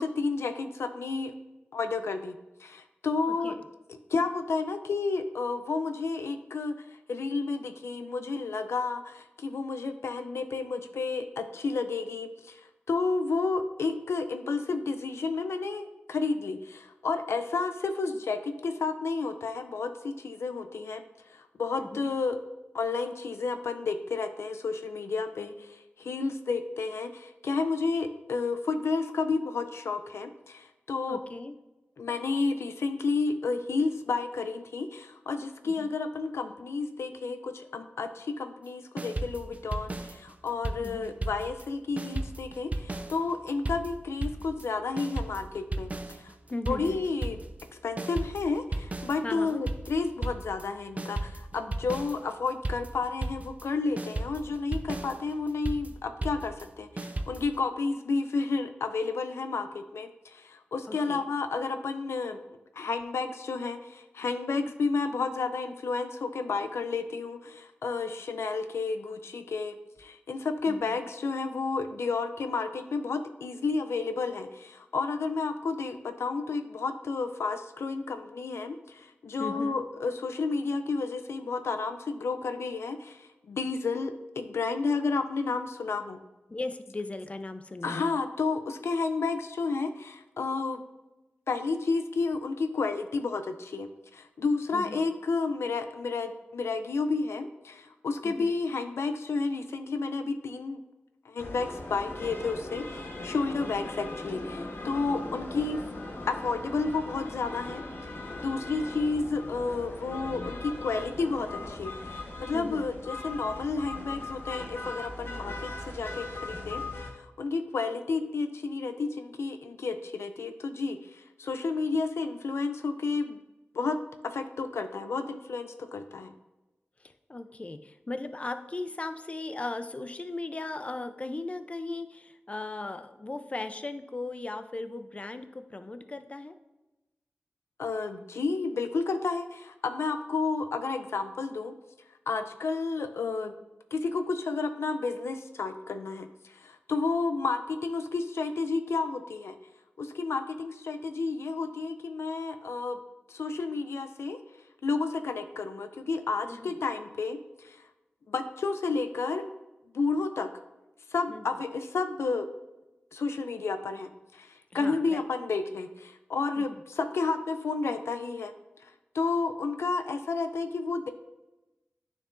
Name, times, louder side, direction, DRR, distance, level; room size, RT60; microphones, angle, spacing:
voice 1, 0.0-1.3 1.7-3.6 3.9-6.7 7.1-12.6 12.9-21.0 21.3-22.4 22.7-31.2 32.0-46.3 46.7-47.4 47.7-62.4 62.7-86.2 87.8-90.8 91.5-100.8 101.3-105.8 106.3-123.4 123.7-124.0 124.2-126.3 137.8-141.7 142.3-143.6 143.9-149.6 150.0-153.0 153.3-154.4 154.8-157.8 158.3-159.4 159.9-160.5 161.1-162.5 163.1-168.5 168.8-168.9 169.1-171.1, left 4 dB, 90° left, 9 dB, 0.4 m, -31 dB
voice 2, 21.8-22.1 31.1-31.5 35.6-35.9 40.8-41.1 46.5-47.0 49.2-49.6 60.9-61.2 70.7-71.0 79.4-79.8 86.5-88.1 94.7-95.0 98.2-98.5 103.6-103.9 112.5-112.9 127.0-136.6 156.4-156.7 161.3-161.4 164.7-165.2 166.6-166.8, left 2 dB, 30° left, 9 dB, 0.4 m, -38 dB
sound 1, 39.0-41.7 42.0-57.6, right 2 dB, 35° right, 0.5 m, -36 dB
sound 2, 101.4-117.1, left 2 dB, 60° left, 1.1 m, -39 dB
9.6 x 4.5 x 2.5 m, 1.0 s
wide cardioid pair, 65°, 4 cm